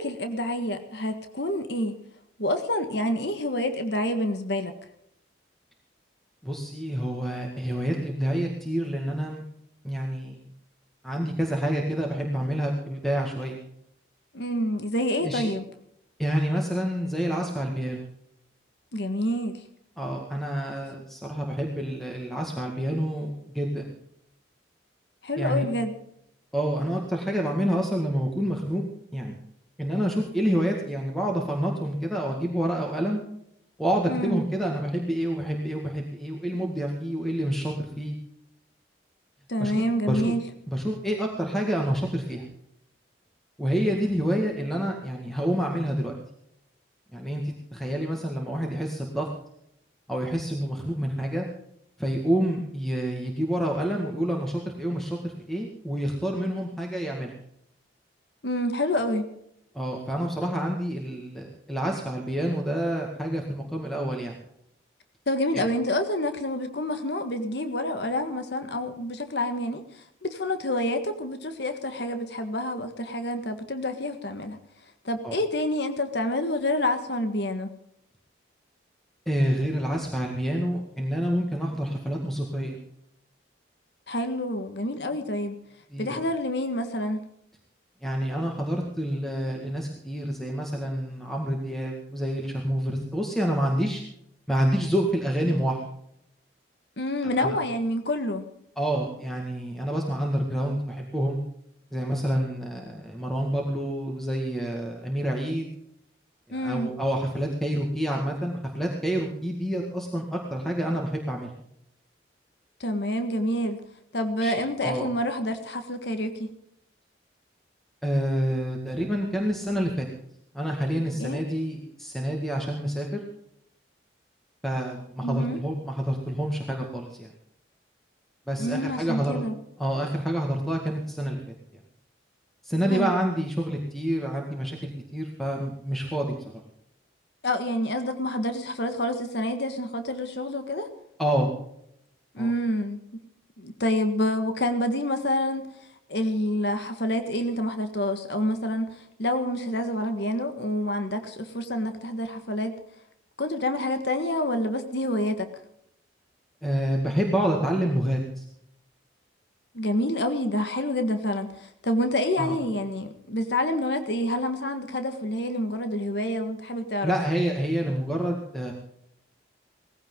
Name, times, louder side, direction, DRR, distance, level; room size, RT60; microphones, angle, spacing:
voice 1, 0.0-1.9 2.4-4.7 14.3-15.7 18.9-19.6 25.2-25.9 34.1-34.4 39.5-40.4 58.4-59.3 65.3-74.6 75.0-77.7 84.1-85.6 86.0-87.2 97.0-98.4 106.5-106.9 112.8-113.8 114.1-116.5 121.2-121.5 125.2-125.6 128.6-129.6 132.9-133.1 137.4-140.9 142.3-143.2 143.6-145.7 146.1-152.8 153.4-155.5 159.7-167.1, left 1 dB, 65° left, 8 dB, 1.6 m, -28 dB
voice 2, 6.4-9.4 9.8-10.4 11.0-13.6 15.2-15.5 16.2-18.0 20.0-23.9 25.4-25.7 26.5-28.8 29.1-29.3 29.8-33.2 33.8-38.2 39.6-40.3 40.7-42.4 43.6-46.1 47.1-49.3 50.1-51.5 52.0-57.3 59.7-64.3 65.5-65.7 75.2-75.4 79.3-82.8 85.9-86.2 88.0-94.0 94.5-95.8 97.4-97.6 98.8-101.4 101.9-105.7 106.5-111.5 114.4-115.1 118.0-120.1 120.5-123.2 124.6-127.3 128.5-129.4 129.8-131.4 132.6-136.6 141.2-141.5 142.4-142.5 156.6-158.4 162.4-162.5 167.0-168.7, equal, ahead, 0 dB, 1.9 m, -28 dB
19.0 x 15.5 x 3.9 m, 0.73 s
head